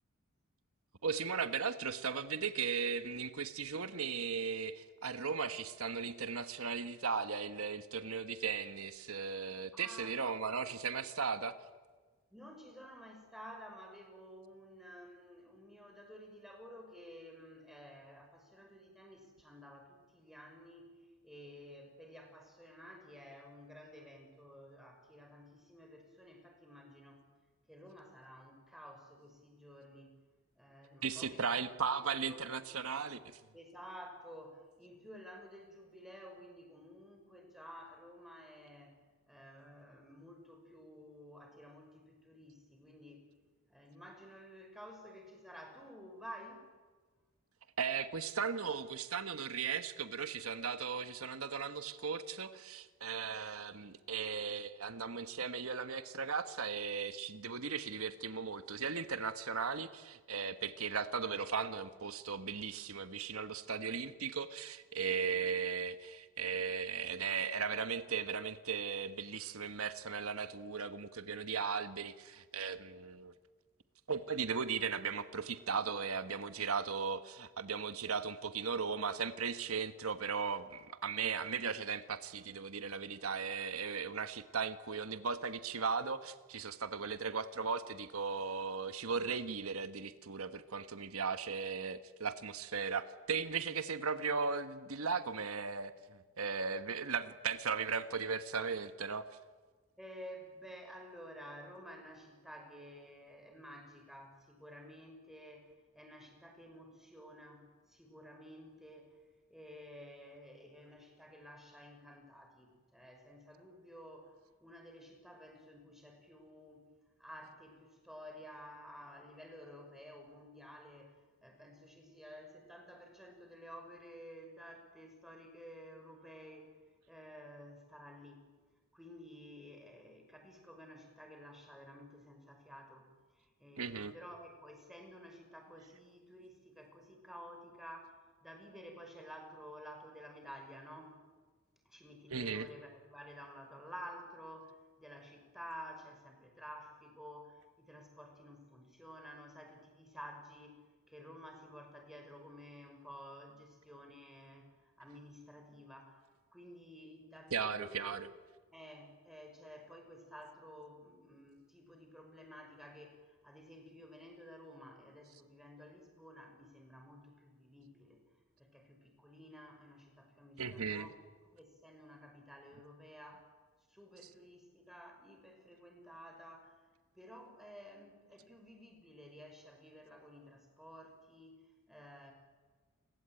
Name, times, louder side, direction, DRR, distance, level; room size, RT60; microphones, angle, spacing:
voice 1, 1.0-11.5 31.0-33.4 47.8-73.3 74.1-99.3 133.8-134.1 142.3-142.7 157.5-158.3 170.6-171.1, right 5 dB, 90° right, 11 dB, 1.5 m, -37 dB
voice 2, 9.7-10.8 12.3-20.9 21.2-27.2 27.7-30.1 30.6-31.5 32.0-32.5 33.5-39.0 39.3-43.2 43.7-46.6 65.2-65.5 100.0-105.7 105.9-109.2 109.5-116.8 117.2-121.1 121.4-126.7 127.1-128.4 128.9-133.1 133.3-141.2 141.9-150.7 151.1-158.2 158.7-168.2 168.6-173.5 173.9-176.9 177.1-182.3, equal, ahead, 3 dB, 5.7 m, -53 dB
29.0 x 22.0 x 9.1 m, 1.4 s
head